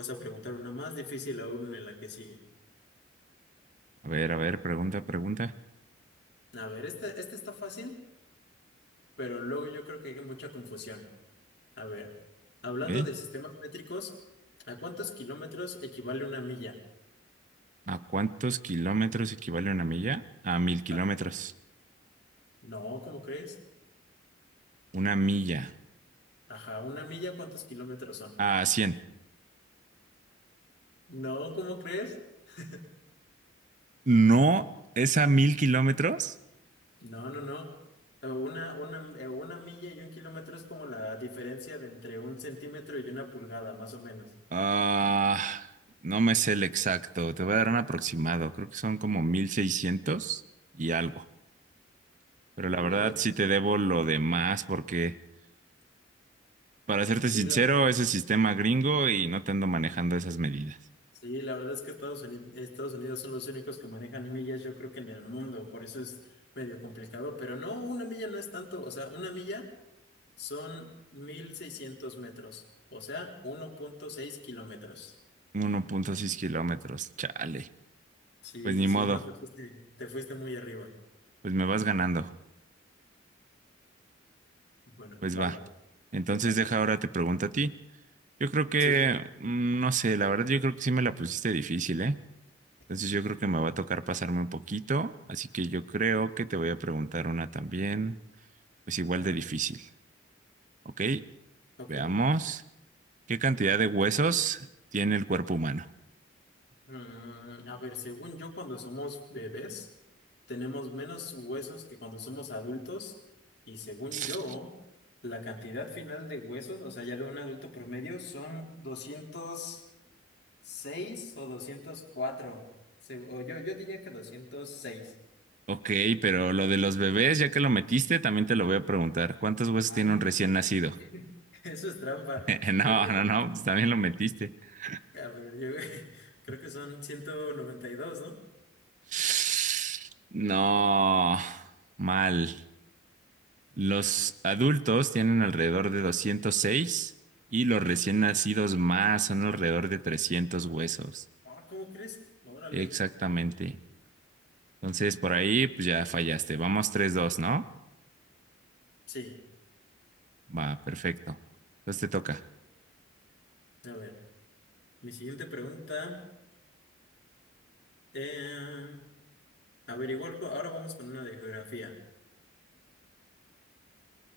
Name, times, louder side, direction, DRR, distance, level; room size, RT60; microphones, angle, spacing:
voice 1, 0.0-2.4 6.5-8.0 9.2-11.0 11.8-12.1 12.6-14.1 14.7-16.8 20.9-21.0 22.6-23.6 26.5-28.4 31.1-32.2 32.5-32.8 37.0-37.7 38.2-44.3 52.7-53.1 57.2-57.6 61.2-66.2 66.6-69.7 70.4-72.6 72.9-75.1 78.4-79.2 79.6-80.9 84.9-85.6 86.3-86.5 88.8-89.0 99.2-99.3 101.8-102.1 106.9-109.9 110.5-113.2 113.7-114.7 115.2-119.8 120.6-122.6 123.0-125.1 129.9-130.3 130.9-131.3 131.6-132.5 132.8-133.1 135.1-138.4 151.4-152.9 159.1-159.3 163.8-164.1 165.0-166.2 168.1-169.0 169.9-171.9, left 2 dB, 60° left, 1 dB, 3.9 m, -39 dB
voice 2, 4.0-5.5 12.9-13.1 17.9-21.5 24.9-25.7 28.4-29.0 34.1-34.6 35.0-36.3 44.5-45.7 46.0-50.4 50.8-51.2 52.6-55.1 56.9-60.8 75.5-77.7 78.6-79.2 81.4-82.3 85.2-85.5 86.1-87.7 88.4-92.2 92.9-98.1 98.9-99.9 101.0-101.2 101.9-102.6 103.3-104.7 104.9-105.9 114.1-114.4 125.7-131.0 132.5-135.0 139.1-141.6 142.0-142.6 143.8-147.1 147.5-151.2 152.7-153.8 154.8-157.6 160.5-161.4 161.9-162.4, right 4 dB, 40° right, 15 dB, 0.8 m, -27 dB
29.0 x 22.5 x 4.1 m, 0.87 s
head